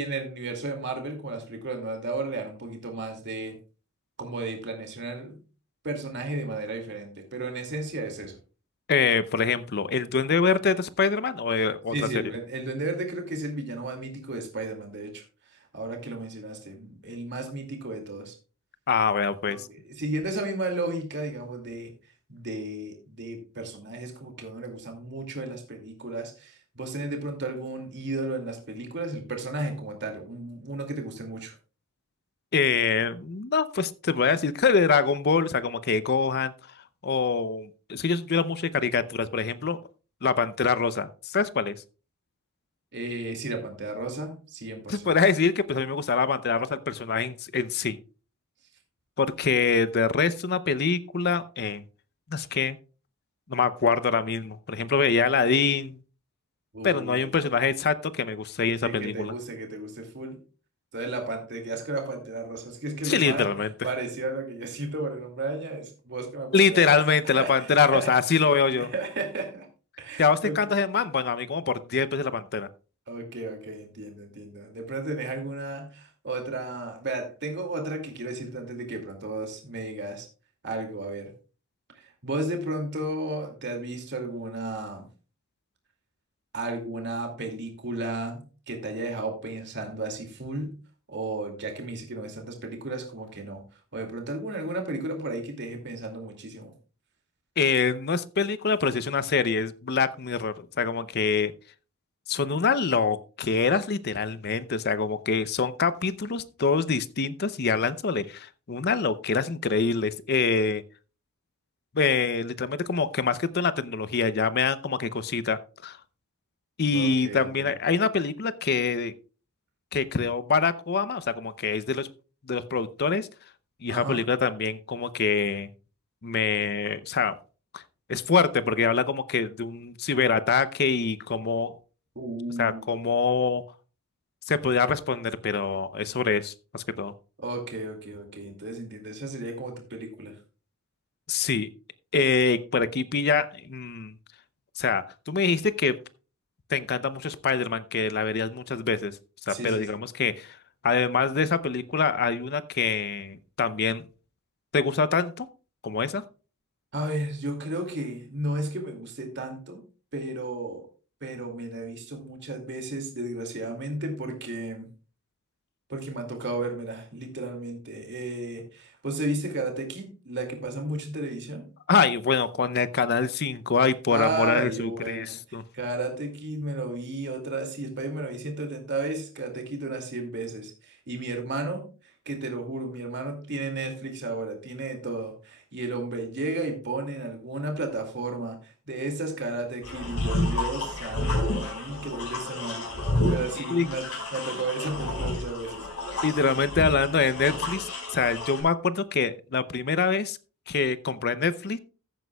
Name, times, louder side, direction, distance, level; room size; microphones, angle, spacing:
voice 1, 0.0-3.6 4.2-5.4 5.8-8.4 11.9-15.2 15.5-18.3 19.5-21.9 22.3-31.5 42.9-45.1 56.7-57.3 58.8-60.4 60.9-63.5 63.8-67.0 67.4-68.1 68.4-68.5 68.8-69.7 70.0-70.8 73.1-80.3 80.6-81.3 82.0-85.1 86.5-90.7 91.1-93.6 93.9-96.7 116.9-117.7 123.9-124.2 132.2-132.9 137.4-140.3 149.5-149.9 156.9-159.8 160.1-160.8 161.2-164.9 165.9-171.7 174.1-181.9 182.3-192.8 193.3-195.9, right 2 dB, 55° right, 2.4 m, -33 dB
voice 2, 8.9-11.9 18.9-19.7 32.5-36.5 37.0-39.8 40.2-41.8 44.9-48.0 49.2-51.8 52.3-52.8 53.5-56.0 56.8-59.3 63.0-63.7 66.5-68.9 70.2-72.7 97.6-101.5 102.3-110.8 111.9-116.0 116.8-119.1 119.9-122.1 122.5-123.3 123.8-125.7 126.2-127.4 127.7-127.8 128.1-131.7 132.6-133.6 134.5-137.1 141.3-141.7 142.1-144.1 144.8-145.9 146.7-149.1 149.5-150.6 150.8-154.1 154.7-155.5 155.8-156.2 171.9-175.6 193.7-193.9 196.2-200.4 200.7-201.8, left 5 dB, 50° left, 0.6 m, -25 dB
sound 1, 189.8-198.6, left 1 dB, 85° left, 5.1 m, -30 dB
14.0 x 9.4 x 2.3 m
head